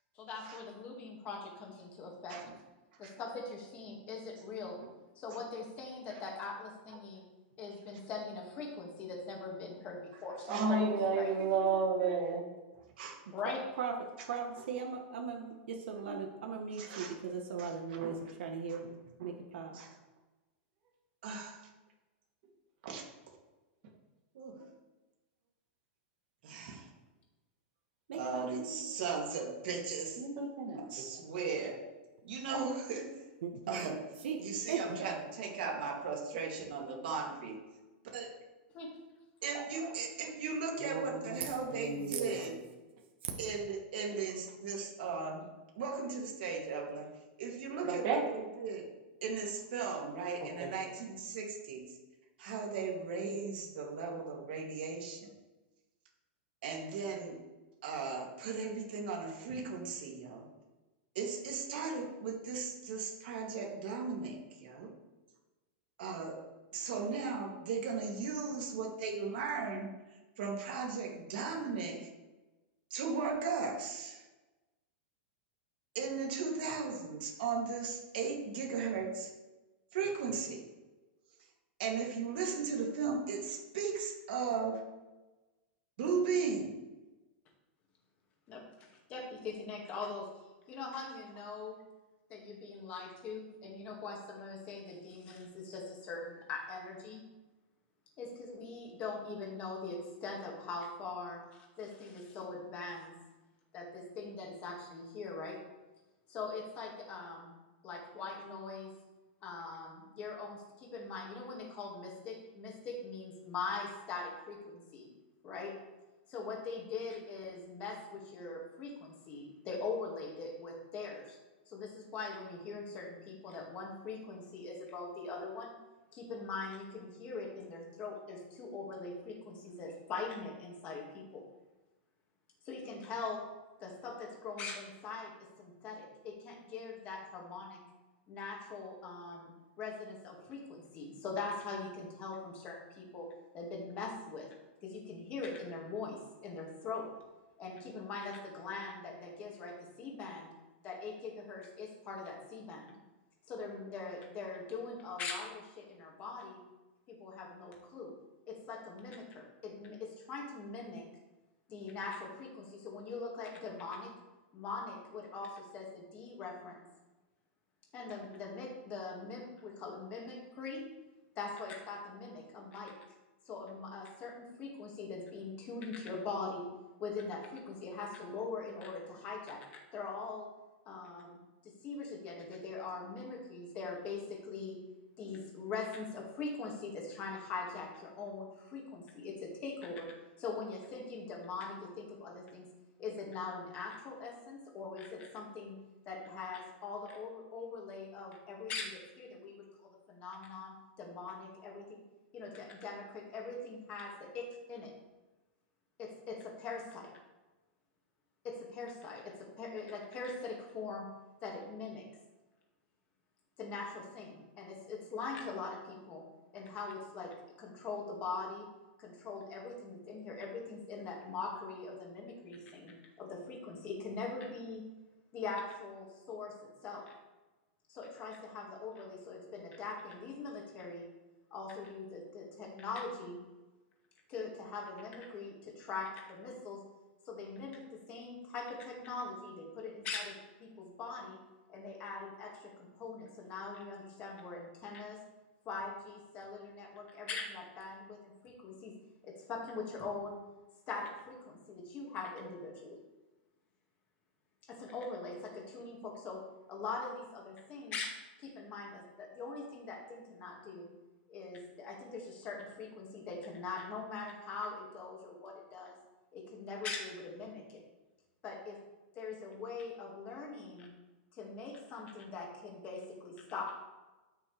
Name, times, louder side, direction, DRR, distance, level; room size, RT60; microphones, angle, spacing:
voice 1, 0.1-2.4 3.0-4.8 5.2-7.2 7.6-11.3 13.3-13.6 38.7-38.9 88.5-90.3 90.7-91.8 92.3-97.2 98.2-103.1 103.7-105.6 106.3-107.5 107.8-108.9 109.4-115.1 115.4-115.7 116.3-121.4 121.7-125.7 126.1-131.4 132.6-133.4 133.8-135.3 135.6-137.8 138.3-139.5 139.8-143.3 143.5-144.5 144.8-147.1 147.6-150.5 150.8-152.9 153.5-156.6 157.1-158.1 158.5-161.0 161.7-164.1 164.5-166.9 167.9-170.8 171.4-172.9 173.5-176.7 177.0-180.5 180.9-181.4 181.6-184.8 185.2-192.7 193.0-195.8 196.1-202.0 202.3-204.9 206.0-207.1 208.4-211.1 211.4-212.1 213.6-216.2 216.5-218.7 219.0-224.9 225.3-227.0 227.9-231.0 231.5-233.4 234.3-236.8 237.3-241.4 241.7-245.2 245.7-249.0 249.2-250.4 250.9-253.0 254.7-256.4 256.7-260.9 261.3-266.0 266.3-267.8 268.4-268.8 269.1-270.9 271.3-273.7, left 4 dB, 25° left, 0 dB, 2.2 m, -42 dB
voice 2, 10.5-12.4 16.0-16.1 30.2-30.8 40.8-41.3 41.7-42.4 47.8-48.2 50.6-50.7, right 4 dB, 40° right, -3 dB, 3.0 m, -32 dB
voice 3, 13.4-13.9 14.3-18.9 19.2-19.8 28.1-28.8 33.4-34.8, right 6 dB, 90° right, 2 dB, 1.3 m, -39 dB
voice 4, 16.7-17.1 17.6-18.2 18.7-18.9 19.2-19.3 19.7-20.0 21.2-21.7 22.8-23.0 24.3-24.6 26.4-26.9 28.1-30.2 30.7-31.8 32.2-33.1 33.7-34.0 34.4-37.6 38.1-38.4 39.4-42.6 43.4-45.4 45.7-47.1 47.4-48.9 49.2-51.9 52.4-55.3 56.6-57.4 57.8-60.5 61.1-64.9 66.0-66.4 66.7-69.9 70.4-72.1 72.9-74.3 75.9-79.3 79.9-80.6 81.8-84.8 86.0-86.8, right 5 dB, 60° right, 0 dB, 2.7 m, -37 dB
13.5 x 6.3 x 3.4 m, 1.1 s
supercardioid pair, 170°, 6 cm